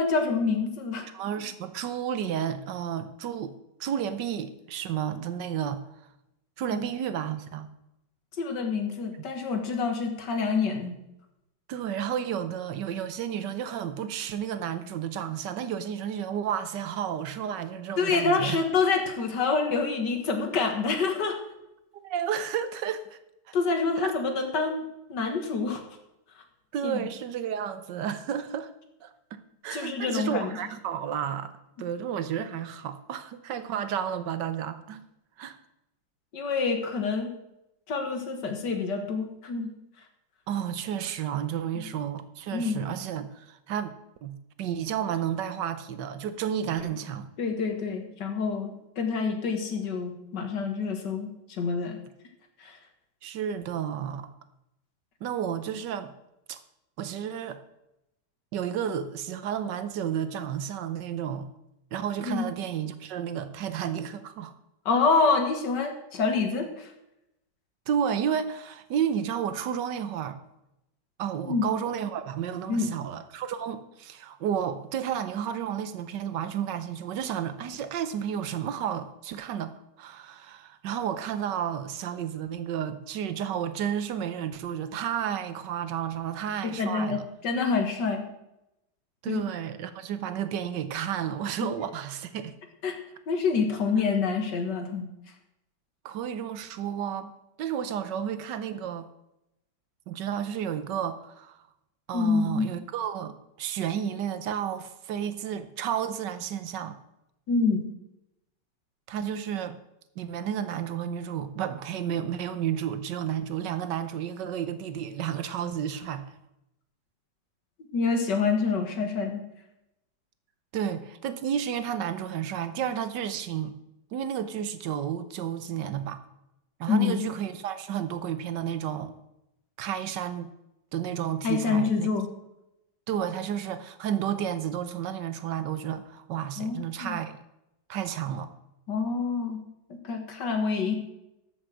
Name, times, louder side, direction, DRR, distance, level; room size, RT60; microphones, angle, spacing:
voice 1, 0.0-1.0 6.7-6.8 8.4-11.0 18.0-21.4 23.5-24.8 25.1-25.8 26.8-27.1 29.7-30.5 36.3-37.3 37.9-39.7 41.8-41.9 42.5-42.9 47.4-51.3 51.6-52.0 52.6-52.8 62.2-62.5 64.9-66.9 71.4-71.7 72.7-73.0 86.8-88.2 89.3-89.4 92.8-92.9 93.3-95.1 102.1-102.7 107.5-107.8 117.9-119.4 126.9-127.3 131.4-132.3 136.6-137.2 138.9-139.6 140.0-140.9, left 4 dB, 70° left, 5 dB, 2.1 m, -27 dB
voice 2, 1.1-5.8 6.6-7.7 11.7-18.6 22.0-23.2 24.0-24.1 26.7-28.7 29.0-31.5 31.8-35.1 35.4-35.6 40.5-43.9 44.2-47.3 53.2-54.3 55.2-56.1 56.5-56.6 57.0-57.6 58.5-61.5 61.9-64.5 67.9-70.4 71.2-79.7 80.0-87.3 89.2-92.5 96.0-97.3 97.6-99.1 100.1-101.6 102.1-107.0 109.1-109.8 110.2-116.2 120.7-123.8 124.1-126.2 126.8-129.1 129.8-130.5 130.9-132.1 133.1-137.4 137.9-138.5, right 9 dB, 75° right, 12 dB, 1.4 m, -32 dB
13.5 x 6.4 x 6.3 m, 0.87 s
omnidirectional pair, 2.0 m